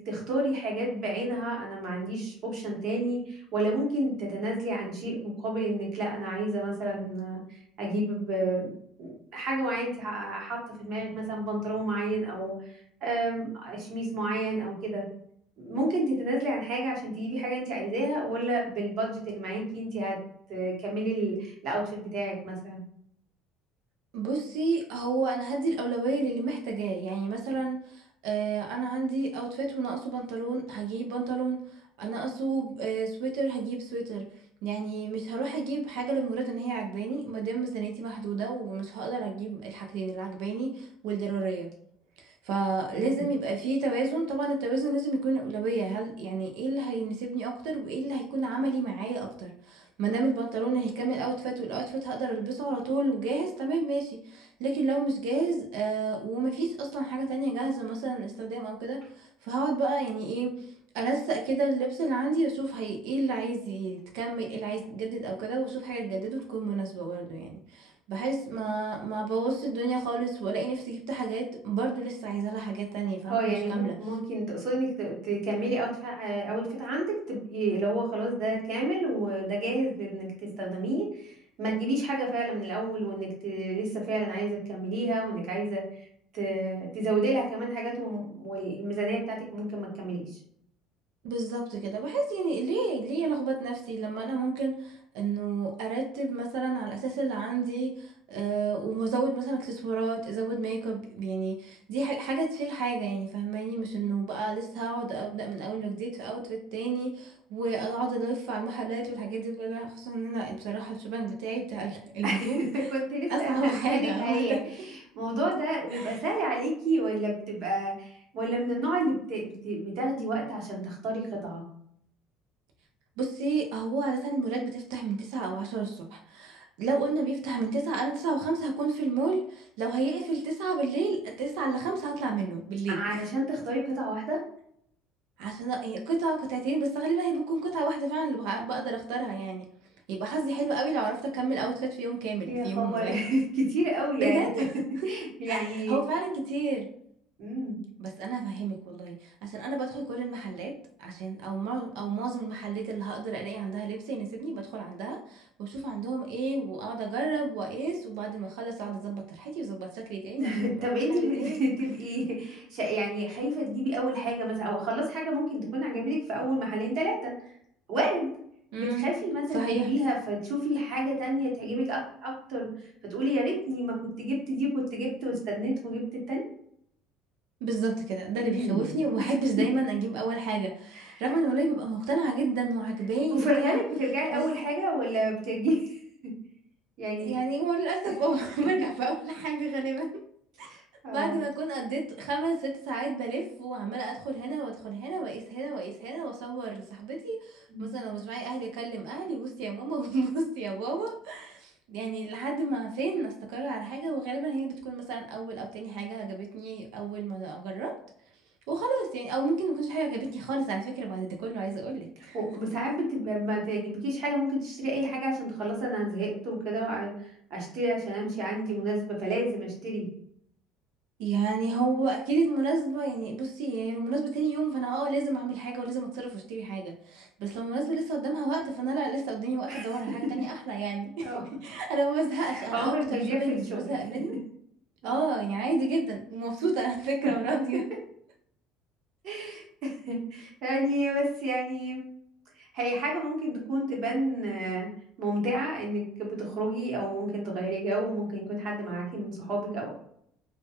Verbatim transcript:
تختاري حاجات بعينها أنا ما عنديش option تاني، والّا ممكن تتنازلي عن شيء مقابل إنِّك لأ أنا عايزة مثلًا أجيب ب حاجة معيّنة أنتِ ح حاطة في دماغِك مثلًا بنطلون معيّن أو آمم شميز معيّن أو كده، ممكن تتنازلي عن حاجة عشان تجيبي حاجة أنتِ عايزاها والّا بالبادجت اللي معاكِ أنتِ هتكمّلي ال الoutfit بتاعِك مثلًا؟ بُصّي، هو أنا هادّي الأولوية للي محتاجاه، يعني مثلًا آآ أنا عندي outfit وناقصه بنطلون، هاجيب بنطلون، ناقصه آآ سويتر، هاجيب سويتر، يعني مش هاروح أجيب حاجة لمجرد إن هي عاجباني، ما دام ميزانيتي محدودة ومش هاقدر أجيب الحاجتين اللي عاجباني والضرورية. فلازم إمم. يبقى في توازن، طبعًا التوازن لازم يكون أولوية، هل يعني إيه اللي هيناسبني أكتر وإيه اللي هيكون عملي معايا أكتر، ما دام البنطلون هيكمّل outfit والoutfit هاقدر ألبسه على طول وجاهز تمام ماشي، لكن لو مش جاهز آآ وما فيش أصلًا حاجة تانية جاهزة مثلًا للاستخدام أو كده، فهاقعد بقى يعني إيه، أنسّق كده اللبس اللي عندي وأشوف هي إيه اللي عايز يتكمّل، إيه اللي عايز يتجدد أو كده، وأشوف حاجة تجدده وتكون مناسبة برضه يعني. بحيث ما ما أبوّظش الدنيا خالص وألاقي نفسي جِبت حاجات برضه لسه عايزة لها حاجات تانية آه، فاهمة، مش يعني م كاملة. ممكن تقصدي إنِّك ت تكمّلي outfi آآ outfit عندِك تبقي اللي هو خلاص ده كامل وده جاهز لإنِّك تستخدميه، ما تجيبيش حاجة فعلًا من الأول وإنِّك ت لسه فعلًا عايزة تكمّليها وإنِّك عايزة ت تزوّدي لها كمان حاجات وم والميزانية بتاعتِك ممكن ما تكمّليش. بالضبط كده، باحس يعني ليه ليه ألخبط نفسي لمّا أنا ممكن إنه أرتّب مثلًا على الأساس اللي عندي آآ، وأزوّد مثلًا إكسسوارات، أزوّد makeup يعني دي ح حاجة تشيل حاجة يعني فاهماني، مش إنه بقى لسه هاقعد أبدأ من أول وجديد في outfit تاني، وأقعد ألِف على المحلات والحاجات دي كلّها، خصوصًا إن أنا بصراحة الشوبينج بتاعي بتاع ال الهدوم كنت لسه أصعب هاسألِك حاجة عليه، عامةً. الموضوع ده بيبقى سهل عليكِ والّا بتبقى والّا من النوع اللي بت بت بتاخدي وقت عشان تختاري قطعة؟ بُصّي، هو عادةً المولات بتفتح من تسعة أو عشرة ص. لو قُلنا بيفتح من تسعة أنا تسعة وخمسة هاكون في المول، لو هيقفل تسعة تسعة لخمسة هاطلع منه بالليل، علشان تختاري قطعة واحدة؟ عشان هي قطعة قطعتين بس غالبًا هي بتكون قطعة واحدة فعلًا اللي باع باقدر أختارها يعني، يبقى حظي حلو أوي لو عرفت أكمّل outfit في يوم كامل، يا في يوم خبر! كتير أوي بجد يعني هو يعني فعلًا كتير. إمم، بس أنا هافهّمِك والله، عشان أنا بادخل كل المحلات عشان أو معظ أو معظم المحلات اللي هاقدر ألاقي عندها لبس يناسبني بادخل عندها، واشوف عندهم إيه، وأقعد أجرّب وأقيس، وبعد ما أخلّص أقعد أضبّط طرحتي وأضبّط شكلي تاني عشان يبقى طب أنتِ شكلي تاني. بتبقي ش يعني خايفة تجيبي أول حاجة مثلًا أو خلاص حاجة ممكن تكون عجبتِك في أول محلين تلاتة وارد، إمم، بتخافي مثلًا صحيح. تجيبيها فتشوفي حاجة تانية تعجبِك أك أكتر، فتقولي يا ريتني ما كنت جبت دي، كنت جبت واستنيت وجبت التانية؟ بالضبط كده، ده اللي بيخوّفني إمم. وما باحبش دايمًا أجيب أول حاجة، رغم إن والله بابقى مقتنعة جدًا وعاجباني وفي وكده، الغالب بترجعي لأول بس حاجة والّا بتجي يعني يعني هو للأسف آه بارجع في أول حاجة غالبًا. بعد آه، ما أكون قضّيت خمس، ست ساعات بالِف وعمّالة أدخل هنا وأدخل هنا وأقيس هنا وأقيس هنا وأصوّر لصاحبتي، إمم. مثلًا لو مش معايا أهلي أكلّم أهلي بُصّي يا ماما وبُصّي يا بابا، يعني لحد ما فين أستقر على حاجة وغالبًا هي بتكون مثلًا أول أو تاني حاجة عجبتني أول ما جرّبت وخلاص يعني، أو ممكن ما تكونش حاجة عجبتني خالص على فكرة بعد ده كلّه عايزة أقول لِك. و ساعات بتبقى ما تعجبكيش حاجة ممكن تشتري أي حاجة عشان خلاص أنا زهقت وكده وع أشتري عشان أمشي عندي مناسبة فلازم أشتري. يعني هو أكيد المناسبة يعني بُصّي، هي المناسبة تاني يوم، فأنا آه لازم أعمل حاجة ولازم أتصرّف وأشتري حاجة، بس لو المناسبة لسه قدّامها وقت، فأنا لأ، لسه قدّامي وقت أدوّر على حاجة تانية أحلى يعني. آه، أنا ما بازهقش، أنا عمرِك ما أكتر يضيع في shopping مش الshopping. بازهق منّه آه. آه، يعني عادي جدًا ومبسوطة على فكرة وراضية. يعني بس يعني هي حاجة ممكن تكون تبان آه، ممتعة إنِّك بتخرجي أو ممكن تغيّري جو، ممكن يكون حد معاكِ من صحابِك أو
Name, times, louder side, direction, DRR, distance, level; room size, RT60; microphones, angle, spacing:
voice 1, 0.1-15.0 15.6-20.2 20.5-22.8 42.9-43.2 73.3-80.3 80.6-86.1 86.3-90.4 112.2-114.6 115.1-121.6 132.9-134.4 142.5-144.5 145.1-146.0 147.4-147.8 160.4-167.3 167.9-168.3 168.7-172.7 173.1-176.0 176.3-176.4 178.3-179.3 181.0-181.1 183.3-186.3 187.0-187.3 190.6-191.4 197.7-197.9 212.3-220.1 229.7-230.0 231.2-231.4 232.5-233.9 235.0-235.2 239.2-242.0 242.6-244.9 245.2-249.9, right 1 dB, 50° right, -1 dB, 0.8 m, -30 dB
voice 2, 24.1-34.3 34.6-41.7 42.2-73.9 91.2-112.9 113.3-114.6 115.9-116.2 123.2-133.2 135.4-139.7 140.1-143.2 144.2-144.7 145.0-145.1 145.5-146.9 148.0-150.7 151.0-161.6 168.7-169.1 169.5-169.9 177.6-183.8 184.3-184.5 187.2-190.1 190.6-190.7 191.1-208.0 208.7-212.4 221.2-234.4 235.0-237.8, right 3 dB, 90° right, 2 dB, 0.3 m, -31 dB
2.2 x 2.1 x 2.7 m, 0.66 s
cardioid pair, 165°, 0 cm